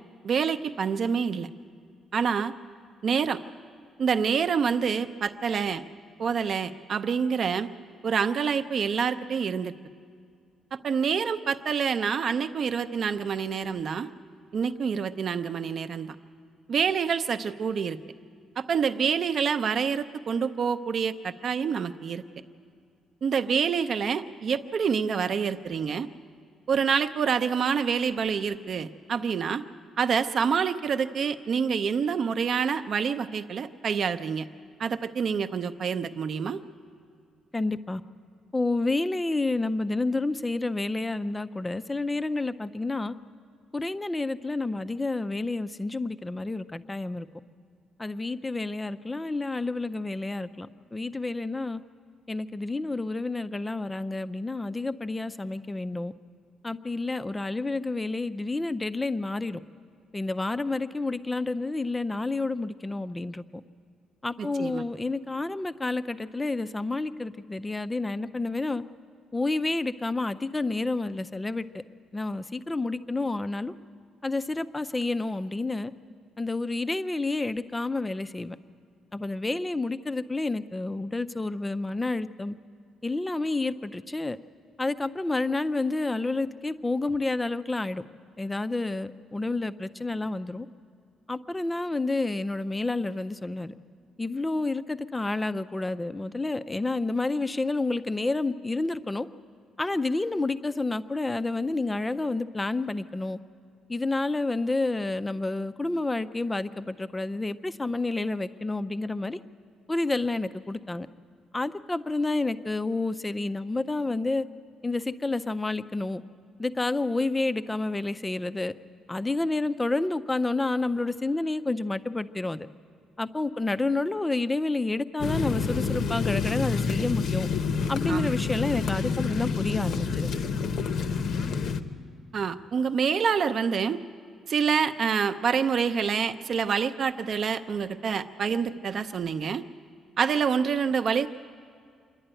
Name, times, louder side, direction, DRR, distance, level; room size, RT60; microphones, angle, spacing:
voice 1, 0.2-1.5 2.1-2.5 3.0-3.4 4.0-5.8 6.2-7.7 8.0-9.7 10.7-14.1 14.5-16.2 16.7-18.0 18.6-22.2 23.2-26.1 26.7-29.6 30.0-34.4 34.8-36.6 64.4-64.8 128.1-128.3 132.3-134.0 134.5-139.6 140.2-141.3, right 6 dB, 40° right, 10 dB, 0.6 m, -27 dB
voice 2, 37.5-38.0 38.5-43.1 43.7-47.3 48.0-51.8 52.3-56.1 56.6-59.6 60.1-63.4 64.2-68.8 69.3-71.7 72.1-73.7 74.2-75.9 76.4-78.6 79.1-82.5 83.0-84.4 84.8-88.0 88.4-90.7 91.3-93.7 94.2-99.3 99.8-103.4 103.9-109.4 109.9-111.1 111.5-114.5 114.8-116.2 116.6-118.7 119.1-122.7 123.2-127.5 127.9-130.3, left 2 dB, 10° left, 12 dB, 0.4 m, -29 dB
sound 1, 125.2-131.8, left 5 dB, 55° left, 0.8 m, -28 dB
27.0 x 11.5 x 8.9 m, 2.2 s
cardioid pair, 160°, 0 cm